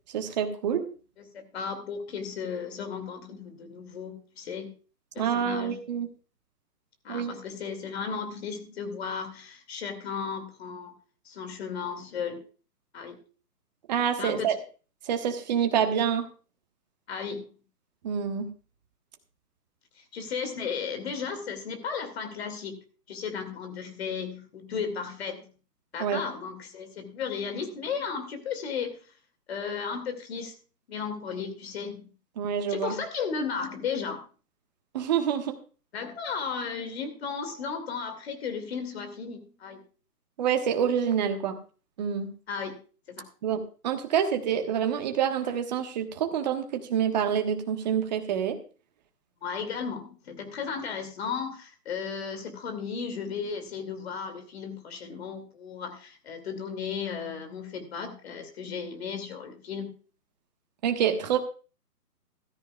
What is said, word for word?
Ce serait cool. Je sais pas, pour qu'ils se, se rencontrent de, de nouveau, tu sais, Ah personnages. oui, Ah, parce oui. que c'est c'est vraiment triste de voir chacun prend son chemin seul. Ah oui. Ah, Alors c'est, ça, peut-être. ça, ça se finit pas bien. Ah oui. Hmm. Tu sais, ce n'est- déjà, ce, ce n'est pas la fin classique, tu sais, d'un conte de fées où tout est parfait. Ouais. D'accord? Donc, c'est c'est plus réaliste, mais un petit peu, c'est euh, un peu triste, mélancolique, tu sais. Ouais, je C'est pour vois. ça qu'il me marque déjà. D'accord? euh, J'y pense longtemps après que le film soit fini. Ah oui. Ouais, c'est original, quoi. Hmm. Ah oui, c'est ça. Bon, en tout cas, c'était vraiment hyper intéressant. Je suis trop contente que tu m'aies parlé de ton film préféré. Moi également. C'était très intéressant. Euh, c'est promis, je vais essayer de voir le film prochainement pour euh, te donner euh, mon feedback, euh, ce que j'ai aimé sur le film. Ok, trop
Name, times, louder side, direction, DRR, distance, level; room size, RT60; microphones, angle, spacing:
voice 1, 0.1-0.9 5.2-6.1 7.1-7.4 13.9-14.6 15.1-16.2 18.0-18.5 26.0-26.2 32.4-33.0 34.9-35.5 40.4-41.6 42.0-42.3 43.4-48.6 60.8-61.4, right 8 dB, 25° right, 5 dB, 1.4 m, -27 dB
voice 2, 1.2-4.7 5.1-5.8 7.0-10.9 11.2-12.4 12.9-13.2 14.1-14.6 17.1-17.5 20.0-25.5 25.9-29.0 29.5-30.5 30.9-32.1 32.7-34.2 35.9-39.8 42.5-42.8 43.1-43.3 49.4-60.0, left 6 dB, 40° left, 7 dB, 2.4 m, -35 dB
15.5 x 13.5 x 2.3 m, 0.36 s
hypercardioid pair, 155°, 48 cm